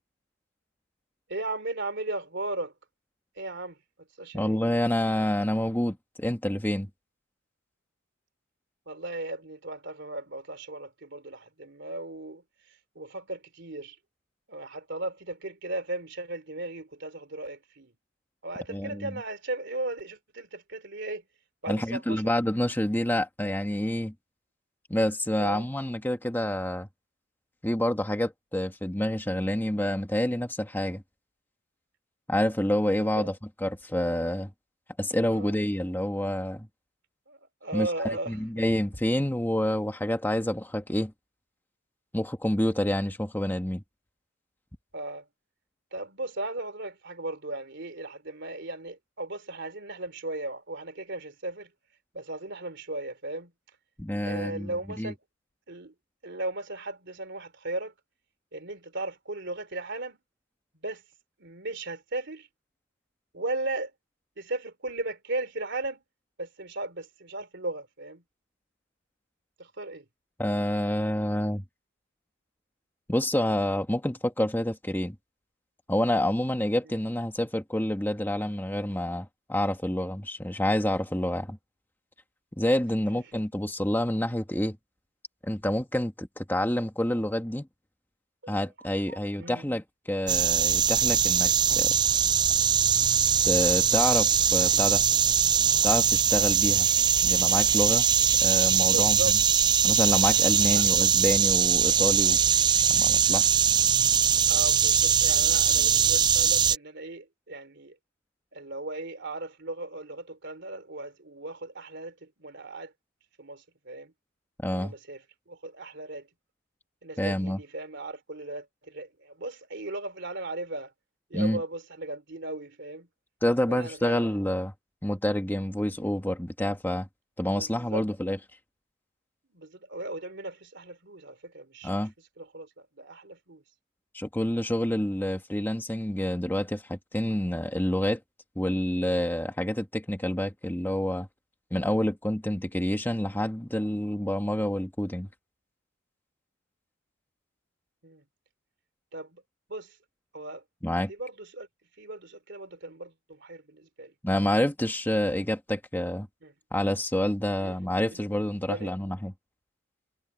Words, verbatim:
ايه يا عمنا، عامل ايه؟ اخبارك؟ ايه يا عم، ما تسألش عليك. والله انا انا موجود. انت اللي فين؟ والله يا ابني طبعا انت عارف، أنا ما بطلعش بره كتير برضو لحد ما و... وبفكر كتير. حتى والله في تفكير كده فاهم، مشغل دماغي وكنت عايز اخد رأيك فيه. هو تفكيرات يعني شايف، شفت التفكيرات اللي هي ايه بعد الساعة الحاجات اللي اتناشر بعد دي. اتناشر دي لا يعني ايه. بس اه. عموما انا كده كده في برضه حاجات في دماغي شغلاني بقى متهيألي نفس الحاجة. عارف اللي هو ايه، بقعد افكر في اسئلة اه. وجودية اللي هو مش عارف اه. مين جاي من فين و- وحاجات عايزة مخك ايه، مخ كمبيوتر يعني مش مخ بني ادمين. اه. طب بص، انا عايز اخد رايك في حاجه برضو، يعني ايه الى حد ما يعني، او بص احنا عايزين نحلم شويه، واحنا كده كده مش هنسافر، بس عايزين نحلم شويه فاهم. آه، آه لو مثلا، ايه. لو مثلا حد مثلا واحد خيرك ان انت تعرف كل لغات العالم بس مش هتسافر، ولا تسافر كل مكان في العالم بس مش عارف بس مش عارف اللغة فاهم، تختار ايه؟ آه بص، آه، ممكن تفكر فيها تفكيرين. هو انا عموما اجابتي ان انا هسافر كل بلاد العالم من غير ما اعرف اللغه، مش مش عايز اعرف اللغه يعني. زائد ان ممكن تبص لها من ناحيه ايه، انت ممكن ت- تتعلم كل اللغات دي. هت... هي... هيتاح لك آه، يتاح لك انك ت- تعرف آه، بتاع ده، تعرف تشتغل بيها، يبقى معاك لغه. آه، موضوع بالظبط. مهم. مثلا لو معاك الماني واسباني وايطالي و... طب ما مصلحه. اه بالظبط، يعني انا انا بالنسبه لي فعلا ان انا ايه يعني، اللي هو ايه اعرف اللغه اللغات والكلام ده، وأز- واخد احلى راتب وانا قاعد في مصر فاهم، من غير اه، ما اسافر واخد احلى راتب. الناس فاهم اه. توديني فاهم، اعرف كل لغات الر- بص اي لغه في العالم عارفها. مم. يابا بص احنا جامدين قوي فاهم. تقدر بقى فانا فعلا تشتغل آه، مترجم فويس اوفر بتاع، فتبقى مصلحة برضو بالظبط. في الآخر. بالظبط، أو- أو تعمل منها فلوس، احلى فلوس على فكره، مش مش اه. فلوس كده خلاص، لا ده احلى فلوس. شو كل شغل الفريلانسنج دلوقتي في حاجتين، اللغات والحاجات التكنيكال باك اللي هو من أول الكونتنت كرييشن لحد البرمجة والكودينج. مم. طب بص، هو معاك. في برضه سؤال في برضه سؤال كده برضه كان برضه محير بالنسبه لي. أنا معرفتش إجابتك مم. على السؤال ده، مم. معرفتش برضو أنت رايح قول لي. لأنه ناحية.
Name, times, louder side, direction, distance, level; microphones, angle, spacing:
voice 1, 1.3-2.7 3.4-3.8 4.2-4.6 8.9-12.4 13.0-14.0 14.5-17.9 18.4-21.2 21.6-22.2 25.4-25.7 33.2-33.3 35.3-35.5 37.3-38.4 44.9-45.3 45.9-51.7 52.1-53.5 54.2-55.2 55.7-55.9 56.2-57.9 58.5-60.2 60.8-61.0 61.4-62.5 63.3-63.9 64.4-66.0 66.4-68.2 69.6-70.1 76.9-77.0 83.1-83.4 88.4-88.6 89.1-89.6 98.9-99.4 100.6-100.9 102.6-102.7 104.5-108.0 108.5-112.9 113.4-114.1 114.7-115.2 115.5-116.3 117.0-120.9 121.3-123.1 123.7-124.3 127.5-128.0 129.5-131.9 132.4-133.6 148.0-148.2 149.1-149.4 149.7-149.9 150.3-150.6 151.1-151.7 152.0-154.1 156.4-156.5 157.6-157.8 158.1-158.2 158.7-158.9, right 2 dB, 60° right, 3.5 m, -36 dB
voice 2, 4.3-6.9 18.7-19.2 21.7-24.1 24.9-26.9 27.6-31.0 32.3-33.3 33.6-34.5 35.0-36.7 37.7-37.9 38.3-41.1 42.1-43.8 54.0-55.1 70.4-71.6 73.1-75.2 75.9-81.6 82.6-84.8 85.4-87.7 88.5-91.9 93.4-95.0 95.8-96.9 97.2-98.1 98.4-99.4 99.8-102.4 102.9-103.5 114.6-114.9 117.2-117.6 121.3-121.6 123.4-124.7 125.0-127.1 127.4-128.4 131.8-132.1 134.1-138.2 138.5-141.3 141.7-145.3 150.8-151.1 154.2-156.3 156.7-159.3, left 1 dB, 10° left, 1.5 m, -28 dB
sound 1, 90.3-106.8, right 8 dB, 20° right, 0.3 m, -22 dB
head